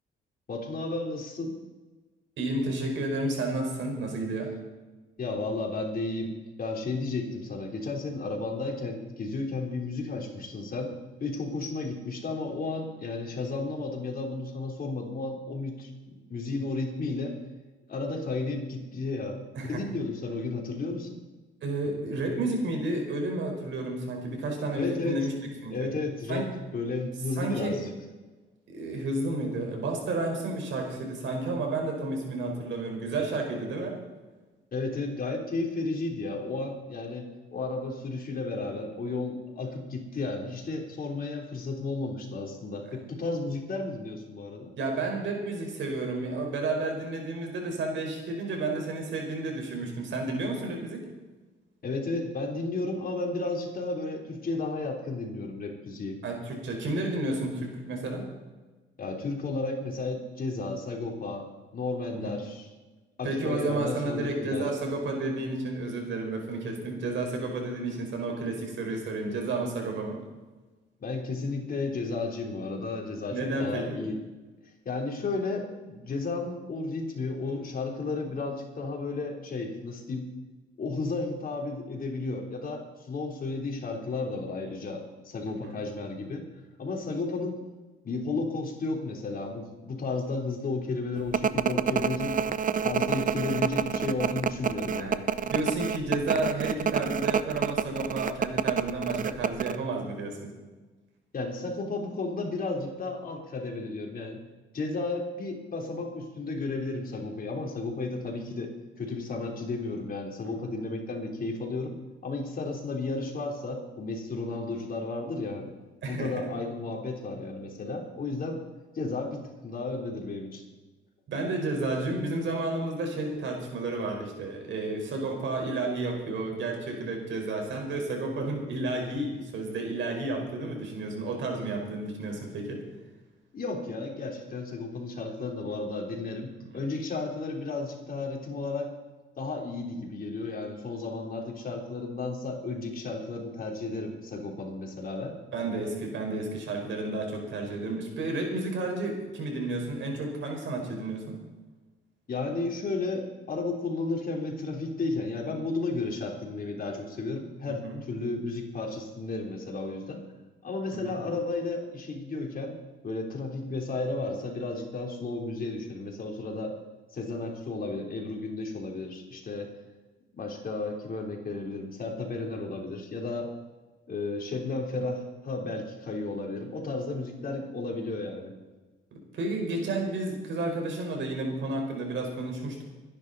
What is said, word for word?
Batu, ne haber, nasılsın? İyiyim, teşekkür ederim. Sen nasılsın? Nasıl gidiyor? Ya valla ben de iyiyim. Ya şey diyecektim sana. Geçen senin arabandayken, geziyorken bir müzik açmıştın sen. Ve çok hoşuma gitmişti ama o an yani şazamlamadım ya da bunu sana sormadım. O an o mü müziğin o ritmiyle arada kaynayıp gitti ya. Ne dinliyordun sen o gün, hatırlıyor musun? Ee, Rap müzik miydi? Öyle mi hatırlıyorum sanki? Birkaç tane Evet müzik evet. dinlemiştik çünkü. Evet evet, rap. Sanki, Böyle hızlı sanki birazcık. e, hızlı mıydı? E, Busta Rhymes'ın bir şarkısıydı sanki ama ben de tam ismini hatırlamıyorum. Güzel şarkıydı değil mi? Evet evet, gayet keyif vericiydi ya. O an yani o araba sürüşüyle beraber o yol akıp gitti yani. Hiç de sormaya fırsatım olmamıştı aslında. Hep bu tarz müzikler mi dinliyorsun bu arada? Ya ben rap müzik seviyorum ya. Beraber dinlediğimizde de sen de eşlik edince ben de senin sevdiğini de düşünmüştüm. Sen dinliyor musun rap müzik? Evet evet, ben dinliyorum ama ben birazcık daha böyle Türkçe'ye daha yatkın dinliyorum rap müziği. Ha, Türkçe. Kimleri dinliyorsun Türk mesela? Ya Türk olarak mesela Ceza, Sagopa, Normander, Peki aklıma o zaman gelenler sana direkt Ceza şunlardır. Sagopa dediğin için özür dilerim lafını kestim. Ceza Sagopa dediğin için sana o klasik soruyu sorayım. Ceza mı Sagopa mı? Ben kesinlikle cezacıyım bu arada. Ceza çok Neden daha peki? iyi. Yani şöyle, Ceza'nın o ritmi, o şarkıları birazcık daha böyle şey, nasıl diyeyim, o hıza hitap ed- edebiliyor. Ya da slow söylediği şarkılar da var ayrıca, Hı Sagopa hı. Kajmer gibi. Ama Sagopa'nın bir Holocaust'u yok mesela. Bu, bu tarzda hızlı o kelimeleri o şekilde okuyabilecek, tarzda etkileyebilecek bir şey olduğunu düşünmüyorum yani. Diyorsun ki Ceza her iki tarzı da yapar ama Sagopa kendi tarzından başka tarzı yapamaz mı diyorsun? Yani Sagopa bu konuda birazcık daha alt kademeli diyorum. Yani Ceza bir basamak üstünde görebilirim Sagopa'yı, ama Sagopa'yı da tabii ki de kötü bir sanatçı demiyorum yani. Sagopa dinlemekten de keyif alıyorum. Ama ikisi arasında bir yarış varsa, bu Messi Ronaldo'cular vardır ya hani. Burada da aynı muhabbet var yani mesela. O yüzden Ceza bir tık daha öndedir benim için. Ben de cezacıyım. Bizim zamanımızda şey tartışmaları vardı işte. E, Sagopa ilahi yapıyor, gerçek rap Ceza. Sen de Sagopa'nın ilahi, sözde ilahi yaptığını mı düşünüyorsun? O tarz mı yaptığını düşünüyorsun peki? Yok ya, gerçekten Sagopa'nın şarkılarını da bu arada dinlerim. Önceki şarkıları birazcık daha ritim olarak daha iyiydi gibi geliyor. Yani son zamanlardaki şarkılarındansa önceki şarkılarını tercih ederim Sagopa'nın mesela ben. Ben de eski, ben de eski şarkılarını daha çok tercih ederim. Peki rap müzik harici kimi dinliyorsun? En çok hangi sanatçı dinliyorsun? Yani şöyle, araba kullanırken ve trafikteyken, yani ben moduma göre şarkı dinlemeyi daha çok seviyorum. Hı Her hı, türlü müzik parçası dinlerim mesela o yüzden. Ama hı hı. mesela arabayla işe gidiyorken böyle trafik vesaire varsa birazcık daha slow müziğe düşerim. Mesela o sırada Sezen Aksu olabilir, Ebru Gündeş olabilir. İşte başka kim örnek verebilirim? Sertab Erener olabilir. Ya da e, Şebnem Ferah'a belki kayıyor olabilirim. O tarzda müzikler olabiliyor yani. Peki geçen biz kız arkadaşımla da yine bu konu hakkında biraz konuşmuştuk.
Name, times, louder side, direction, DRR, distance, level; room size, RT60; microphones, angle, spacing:
voice 1, 0.5-1.6 5.2-10.9 11.2-17.3 17.9-21.2 24.7-25.3 25.7-26.5 26.7-27.9 34.7-37.2 37.5-44.7 51.8-56.2 59.0-62.7 63.2-64.7 71.0-74.2 74.9-80.3 80.8-86.5 86.8-87.6 88.0-92.4 92.8-95.3 101.3-104.4 104.7-112.0 112.2-115.7 116.1-118.6 118.9-120.6 133.5-138.9 139.4-145.4 152.3-160.2 160.6-162.8 163.0-166.8 167.1-169.7 170.3-173.5 174.1-178.5, left 3 dB, 45° left, 1 dB, 3.6 m, -33 dB
voice 2, 2.4-4.5 19.5-19.8 21.6-25.3 25.6-25.9 26.3-26.5 27.4-27.8 28.7-33.9 44.8-51.1 56.2-58.3 62.2-62.4 63.2-70.2 73.3-74.0 85.5-85.8 95.0-100.5 110.4-110.6 116.0-116.3 121.3-132.8 145.5-151.3 157.8-158.0 160.9-161.2 179.1-182.8, right 2 dB, 70° right, 1 dB, 4.7 m, -31 dB
sound 1, 91.3-99.8, right 7 dB, 40° right, 0.7 m, -27 dB
25.0 x 10.5 x 4.1 m, 1.2 s
cardioid pair, 90°, 20 cm